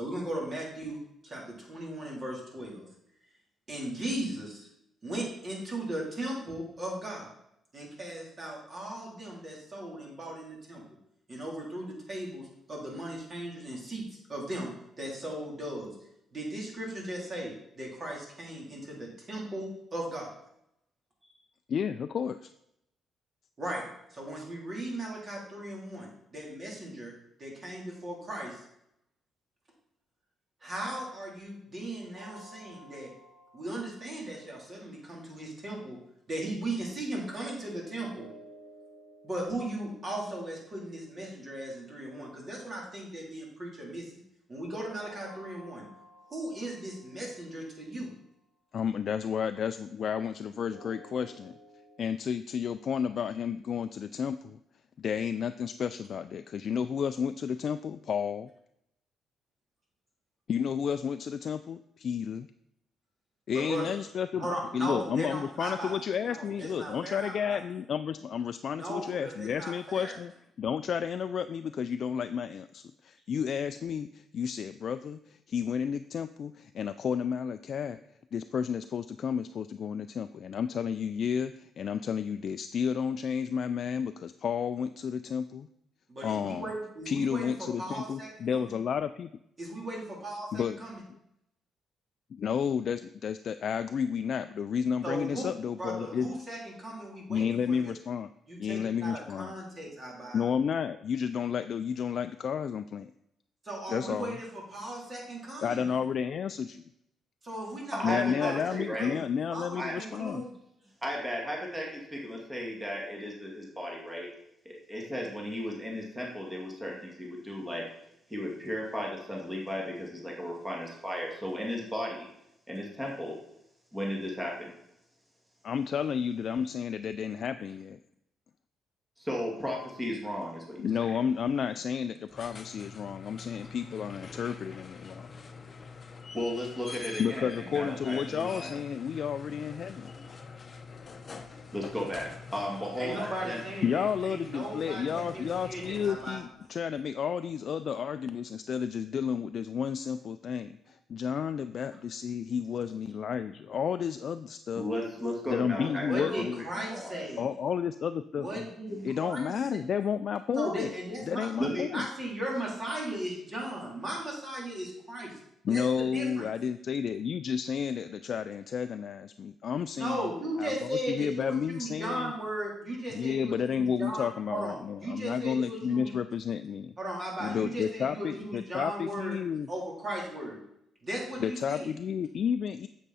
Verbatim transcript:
We're going to go to Matthew chapter twenty-one and verse twelve. And Jesus went into the temple of God and cast out all them that sold and bought in the temple, and overthrew the tables of the money changers and seats of them that sold doves. Did this scripture just say that Christ came into the temple of God? Yeah, of course. Right. So once we read Malachi three and one, that messenger that came before Christ, how are you then now saying that we understand that shall suddenly come to his temple, that he, we can see him coming to the temple, but who you also as putting this messenger as in three and one? Because that's what I think that me and preacher missing. When we go to Malachi three and one, who is this messenger to you? Um, that's why that's where I went to the first great question. And to to your point about him going to the temple, there ain't nothing special about that. Because you know who else went to the temple? Paul. You know who else went to the temple? Peter. It ain't but, nothing special. Look, no, I'm, I'm responding to what you asked me. Look, don't try to guide me. I'm, resp I'm responding no, to what you asked me. You asked me a question. Fair. Don't try to interrupt me because you don't like my answer. You asked me, you said, brother, he went in the temple, and according to Malachi, this person that's supposed to come is supposed to go in the temple. And I'm telling you, yeah, and I'm telling you that still don't change my mind because Paul went to the temple. But um, wait, Peter we went to the Paul's temple. Second? There was a lot of people. Is we waiting for Paul's second coming? No, that's that's that. I agree, we not. The reason I'm so bringing who, this up, though, brother, brother is second coming, we you ain't let me respond. You, you ain't let me respond. Context, no, I'm not. You just don't like the you don't like the cards I'm playing. So are that's we all. waiting for Paul's second coming? I done already answered you. So if we not now, now, now, me, right? now, now let me I, respond. I bet hypothetically speaking, let's say that it is his body, right? It, it says when he was in his temple, there was certain things he would do, like he would purify the sons of Levi because he's like a refiner's fire. So in his body, in his temple, when did this happen? I'm telling you that I'm saying that that didn't happen yet. So prophecy is wrong, is what you're no, saying? No, I'm I'm not saying that the prophecy is wrong. I'm saying people are interpreting it wrong. Well, let's look at it again. Because according to what y'all saying, we already in heaven. Let's go back. Um, y'all love to deflect. Y'all, y'all still keep trying to make all these other arguments instead of just dealing with this one simple thing. John the Baptist said he wasn't Elijah. All this other stuff let's, let's go that I'm beating what did Christ say? All, all of this other stuff, what it don't matter. Say? That won't my point. No, that, that ain't my point. I see your Messiah is John. My Messiah is Christ. That's no, I didn't say that. You just saying that to try to antagonize me. I'm saying no, you just I said you hear about me saying word. You just yeah, but that ain't what we're talking about right now. I'm not gonna let you misrepresent me. Hold on, how about the, you just the topic? The topic is over Christ's word. That's what the topic is. Even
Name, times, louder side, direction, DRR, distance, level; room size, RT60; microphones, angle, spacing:
voice 1, 0.0-2.9 3.7-4.7 5.0-7.3 7.7-10.8 11.3-14.0 14.3-14.7 15.0-15.9 16.3-20.3 23.6-23.8 24.1-27.1 27.4-28.6 30.6-33.1 33.5-36.0 36.3-38.3 39.2-44.1 44.5-45.9 46.3-48.1 63.5-64.0 64.3-66.0 66.2-67.6 68.8-70.1 86.1-88.8 89.6-90.9 95.0-95.5 95.8-97.9 98.5-100.4 103.6-105.9 107.4-109.2 109.5-110.5 143.0-146.4 155.8-157.5 158.4-159.5 160.6-165.4 165.7-166.5 170.0-176.1 177.0-179.4 179.7-180.6 181.0-181.9, right 1 dB, 35° right, -2 dB, 3.4 m, -37 dB
voice 2, 21.7-22.5 48.7-51.6 52.0-54.6 55.0-58.5 60.5-62.5 63.5-64.5 64.7-70.3 70.6-78.0 78.3-85.7 86.2-86.7 87.1-89.3 90.5-90.8 92.3-96.3 97.3-98.3 98.6-99.5 100.3-103.1 103.9-104.4 105.6-106.8 108.0-110.4 125.6-128.0 130.8-135.3 137.2-140.1 143.8-154.8 155.5-156.7 157.4-158.7 159.0-160.9 161.3-162.1 165.6-170.3 170.6-172.3 173.1-176.9 177.4-179.7 181.4-182.9, left 7 dB, 55° left, 10 dB, 0.3 m, -32 dB
sound 1, 32.1-35.1 38.0-41.1 44.8-48.0 50.5-52.0, equal, 75° right, 3.3 m, -54 dB
voice 3, 107.9-109.1 109.8-109.9 111.0-114.3 114.7-117.9 118.3-122.3 122.7-123.4 123.9-124.7 129.2-130.9 136.3-138.7 141.7-143.6 154.7-157.2 158.9-159.1 161.6-161.9, equal, 10° right, -2 dB, 2.1 m, -35 dB
sound 2, 132.2-146.5 148.3-148.4, left 4 dB, 40° left, 0.8 m, -45 dB
8.0 x 7.5 x 4.2 m, 0.78 s
cardioid pair, 90°, 0 cm